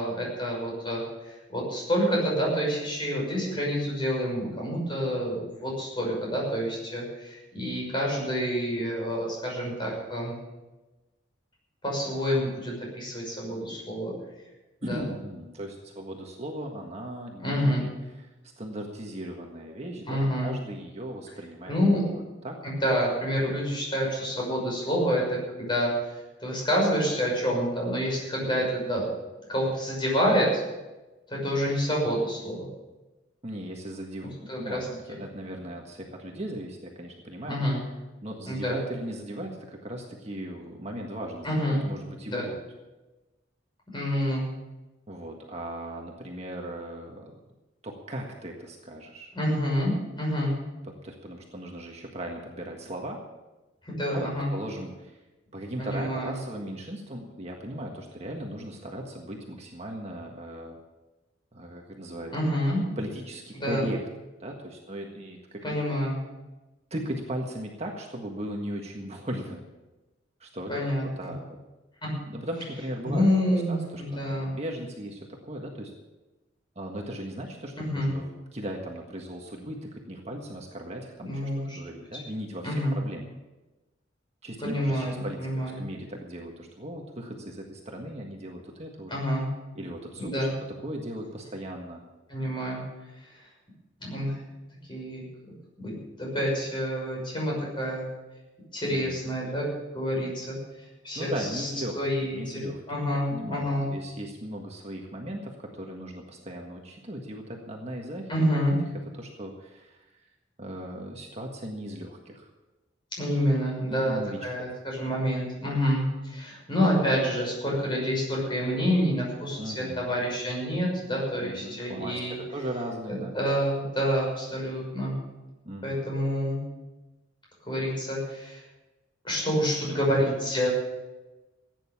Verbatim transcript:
это вот, э, вот столько-то, да, то есть еще и вот здесь границу делаем, кому-то вот столько, да, то есть, э, и каждый, э, скажем так, э, по-своему будет описывать свободу слова, да. Мгм. То есть свобода слова, она не Мгм. стандартизированная вещь, да, и Мгм. каждый ее воспринимает Ну по-своему, так? да, к примеру, люди считают, что свобода слова — это когда ты высказываешься о чем то, но если когда это, да, кого-то задевает, то это уже не свобода слова. Не, если задев Вот это как раз ну, это, таки. это, наверное, от всех от людей зависит, я, конечно, понимаю. Мгм. Но Да. задевает или не задевает — это как раз таки в момент важности. Мгм. Это может быть и Да. будет. Ну. Вот. А, например, э, то, как ты это скажешь. Мгм. Мгм. Пот то есть потому что нужно же еще правильно подбирать слова. Да. Да, Мгм. предположим, по каким-то ра Понимаю. расовым меньшинствам я понимаю то, что реально нужно стараться быть максимально, э, а, как это называется, Мгм. политически Да. корректным, да. То есть, ну, и и, как говорится, Понимаю. тыкать пальцами так, чтобы было не очень больно, что ли. Вот Понятно. так вот. Хм. Ну, потому что, например, бывают такие Ну ситуации, то, что там да. беженцы есть, все такое, да, то есть, а, но это же не значит то, что их Мгм. нужно в кидать там на произвол судьбы, тыкать в них пальцем, оскорблять их, там еще Ну, что-то говорить, да, жесть. винить во всех Мгм. проблемах. Частенько же сейчас Понимаю, политики в понимаю. русском мире так делают, то, что вот выходцы из этой страны, они делают вот это вот, Ага. или вот отсюда Да, что-то такое делают постоянно. понимаю. М, такие, как бы, опять, э, тема такая интересная, да, как говорится. Ну Все да, не из с легких, свои не из эти. легких. Я Ага, понимаю, ага. здесь есть много своих моментов, которые нужно постоянно учитывать. И вот эт одна из эт из Мгм. этих — это то, что, э, ситуация не из легких. Именно, Не для да, такая, новичков. скажем, момент. Мгм. Но опять же, сколько людей, столько и мнений, на вкус и цвет Мгм. товарища нет, да, то Мгм. есть, э, и, Фломастеры тоже разные, э, да? да, да, абсолютно. Мгм. Поэтому, как говорится, что уж тут говорить, э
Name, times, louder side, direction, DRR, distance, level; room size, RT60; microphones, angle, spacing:
voice 1, 0.0-10.3 11.8-14.1 14.8-15.1 17.4-17.9 20.1-20.5 21.7-22.0 22.6-25.9 26.4-29.0 29.5-30.6 31.3-32.7 34.5-34.8 37.5-37.8 38.5-38.8 41.4-41.8 42.3-42.5 43.9-44.5 49.3-50.5 53.8-54.5 55.8-56.3 62.3-62.8 63.5-63.9 65.6-66.2 70.7-71.3 72.0-72.1 73.0-74.5 77.8-78.1 81.3-81.8 82.1-82.2 82.6-83.0 84.6-85.8 89.1-89.5 90.2-90.5 92.3-92.8 93.2-93.4 94.0-94.4 94.9-95.2 95.8-98.0 98.7-99.6 99.9-100.6 101.0-101.7 101.9-103.9 108.3-108.7 113.2-122.4 123.1-125.1 125.8-126.6 127.7-128.6 129.2-130.7, equal, 25° left, -2 dB, 6.0 m, -28 dB
voice 2, 14.8-17.9 18.2-18.3 18.6-21.7 22.1-22.6 33.4-37.6 38.2-42.6 45.1-47.4 47.8-49.3 51.0-53.2 54.1-55.2 55.5-60.8 61.5-62.3 63.0-64.0 64.4-65.8 66.9-69.6 70.4-70.8 71.2-71.4 72.3-73.2 73.7-75.9 76.7-83.3 84.4-89.1 89.7-90.5 90.8-92.0 98.9-99.2 101.1-102.0 102.3-102.8 103.3-108.5 109.1-110.1 110.6-112.5 113.5-113.6 113.9-114.7 119.6-120.1 121.4-123.3 125.6-126.0, right 1 dB, 35° right, 1 dB, 1.6 m, -37 dB
15.5 x 9.5 x 7.2 m, 1.1 s
head